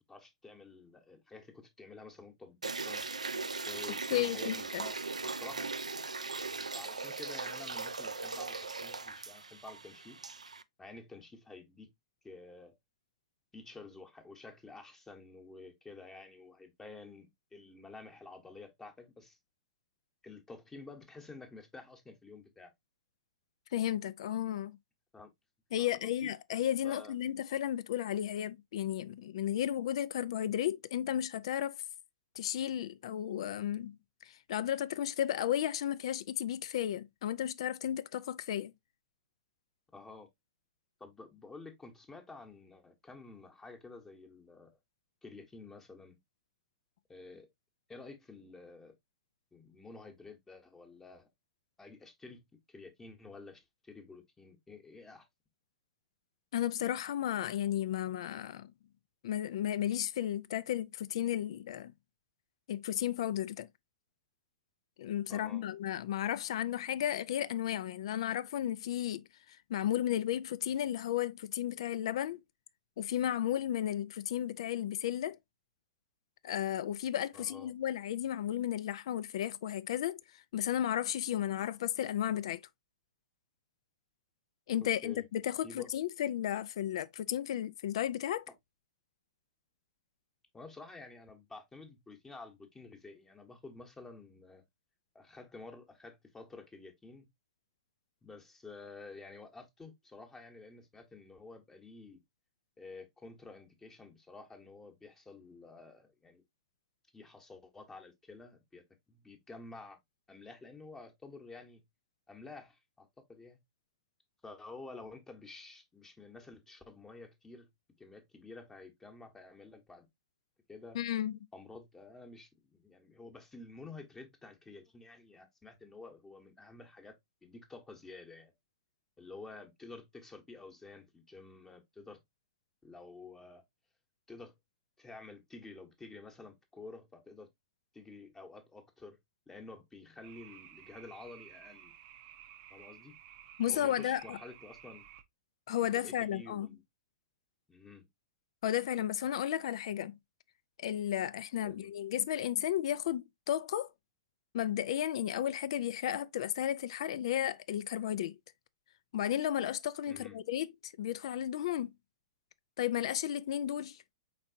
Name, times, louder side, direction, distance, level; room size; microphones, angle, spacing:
voice 1, 0.1-3.0 3.7-5.7 6.7-10.2 10.8-11.9 12.2-12.7 13.5-19.4 20.2-22.7 25.1-25.3 25.8-26.3 26.8-27.1 39.9-40.3 41.0-44.7 45.2-46.2 47.1-47.5 47.9-48.9 49.5-51.3 51.8-55.3 65.3-65.6 77.3-77.7 84.8-85.3 85.6-85.9 88.5-88.6 90.5-94.6 95.1-97.3 98.2-102.2 102.8-106.4 107.1-110.0 110.3-111.8 112.3-113.6 114.4-117.7 118.0-120.1 120.7-121.0 121.5-128.5 129.2-132.2 132.8-133.6 134.3-134.5 135.0-137.5 137.9-139.2 139.5-141.9 142.7-143.1 143.7-145.1 145.9-146.8 147.7-148.1 151.6-151.9 160.1-160.4, left 3 dB, 10° left, 1.1 m, -51 dB
sound 1, 2.6-10.6, right 4 dB, 85° right, 0.3 m, -39 dB
voice 2, 3.9-4.8 23.7-24.8 25.7-31.8 32.4-34.0 34.3-38.7 56.5-58.7 59.2-61.9 62.7-63.7 65.0-72.4 73.0-75.4 76.4-80.2 80.5-82.6 84.7-88.4 120.9-121.4 143.6-144.4 145.7-146.7 148.6-150.2 150.8-153.9 154.5-158.4 159.1-161.9 162.8-164.0, left 11 dB, 55° left, 0.4 m, -33 dB
sound 2, 140.2-145.2, right 11 dB, 40° right, 0.6 m, -54 dB
4.6 x 4.0 x 2.5 m
figure-of-eight pair, 110°, 4 cm